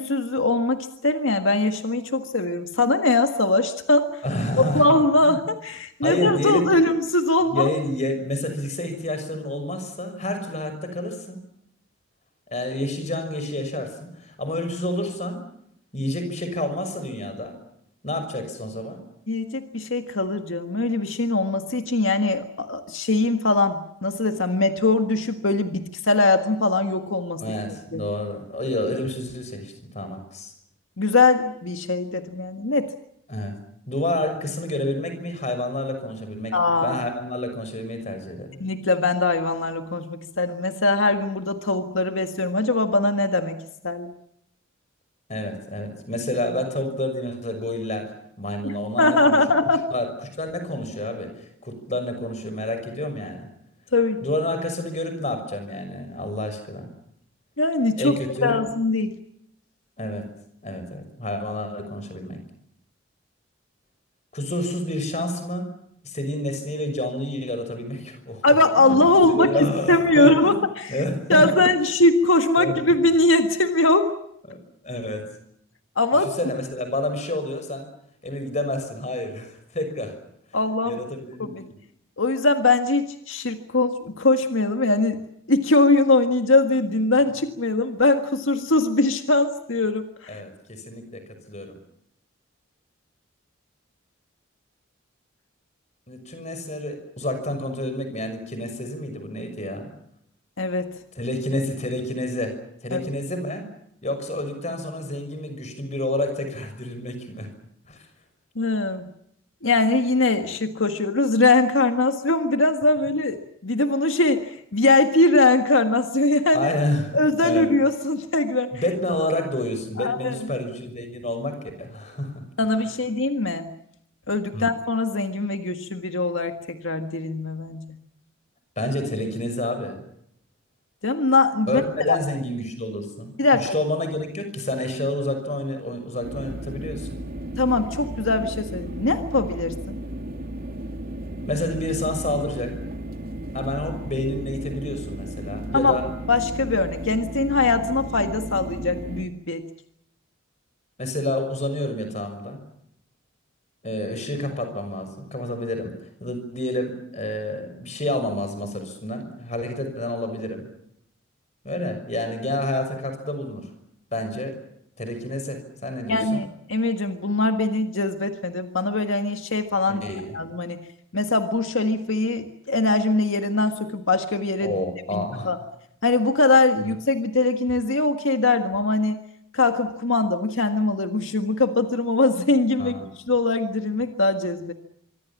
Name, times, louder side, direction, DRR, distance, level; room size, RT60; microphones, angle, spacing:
voice 1, 0.0-4.2 4.7-7.7 19.3-28.0 31.0-32.9 36.5-37.0 38.6-43.6 43.8-44.1 48.6-49.8 53.9-54.2 57.6-58.2 58.4-59.2 68.4-69.5 69.9-70.9 71.3-74.1 76.0-76.3 80.5-81.0 81.5-81.7 82.2-85.2 85.5-90.4 100.6-100.9 102.9-103.0 108.5-109.0 109.6-116.7 117.1-118.7 120.0-120.5 122.6-123.7 124.3-127.8 131.0-132.2 133.4-133.7 137.6-140.0 145.7-145.9 146.3-149.6 166.1-170.0 170.3-170.8 171.1-174.7 175.1-175.6 176.0-179.1 179.5-182.9 183.3-184.7, left 2 dB, 85° left, 7 dB, 1.7 m, -21 dB
voice 2, 4.2-5.0 5.2-5.4 6.0-6.6 7.5-11.4 12.5-15.4 15.9-17.6 18.0-19.0 27.4-30.5 33.3-33.6 33.9-38.6 45.3-48.1 48.4-49.4 49.9-50.1 50.4-53.5 54.2-56.9 58.0-58.6 60.0-60.2 60.6-62.4 64.3-65.7 66.0-68.4 68.8-70.6 70.9-71.4 72.6-72.8 74.5-74.6 74.8-75.2 76.4-77.9 78.2-80.1 80.9-81.8 90.3-91.2 91.5-91.8 96.1-99.9 101.2-102.5 102.8-103.6 104.0-107.5 107.9-108.0 116.5-117.7 118.7-122.4 124.5-124.7 128.8-130.0 131.7-137.1 141.4-142.7 143.5-146.0 151.0-152.6 153.8-155.9 156.2-160.6 161.6-163.7 164.1-164.5 165.0-166.4 169.9-170.3 174.6-175.5 182.8-183.0, left 1 dB, 35° left, 8 dB, 6.1 m, -29 dB
sound 1, 136.2-149.3, right 1 dB, 50° right, 3.0 m, -34 dB
25.0 x 24.5 x 7.3 m, 0.73 s
head